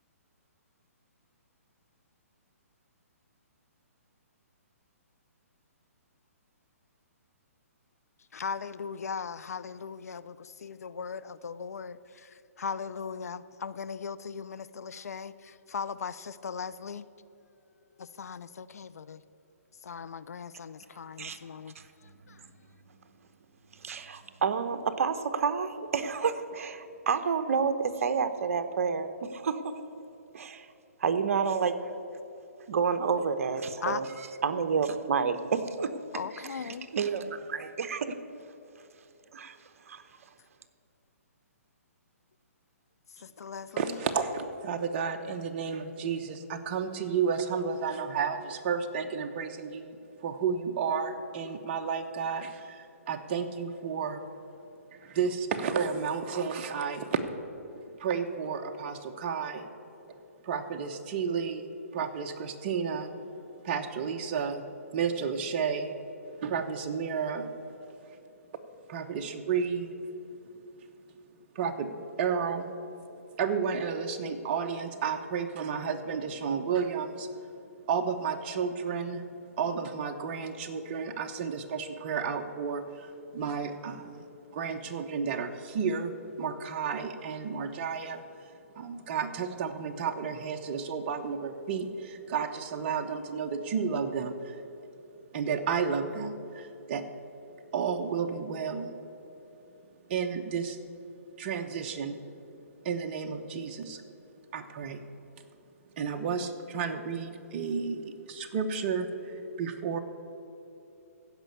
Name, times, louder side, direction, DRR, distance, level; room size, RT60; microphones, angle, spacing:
voice 1, 8.3-17.1 18.0-19.2 19.8-21.7 22.3-22.4 32.9-33.1 33.8-34.0 36.1-36.9 43.2-44.0, left 6 dB, 80° left, 16 dB, 0.4 m, -38 dB
voice 2, 23.8-29.8 30.3-30.7 31.0-31.8 32.7-34.1 34.4-35.9 36.4-38.2 39.3-39.5 39.9-40.0, right 6 dB, 60° right, 10 dB, 0.9 m, -29 dB
voice 3, 43.8-50.0 50.2-54.2 55.0-57.2 57.7-59.6 60.4-63.1 63.6-64.6 64.9-65.9 66.4-67.5 68.9-69.9 71.5-71.9 72.2-72.7 73.4-77.3 77.9-79.2 79.6-84.2 84.5-88.2 88.8-94.6 95.3-97.1 97.7-98.9 100.1-100.8 101.4-102.2 102.8-104.0 104.5-105.0 106.0-110.0, right 6 dB, 40° right, 5 dB, 0.9 m, -32 dB
15.0 x 5.5 x 8.0 m, 2.9 s
hypercardioid pair, 145°, 8 cm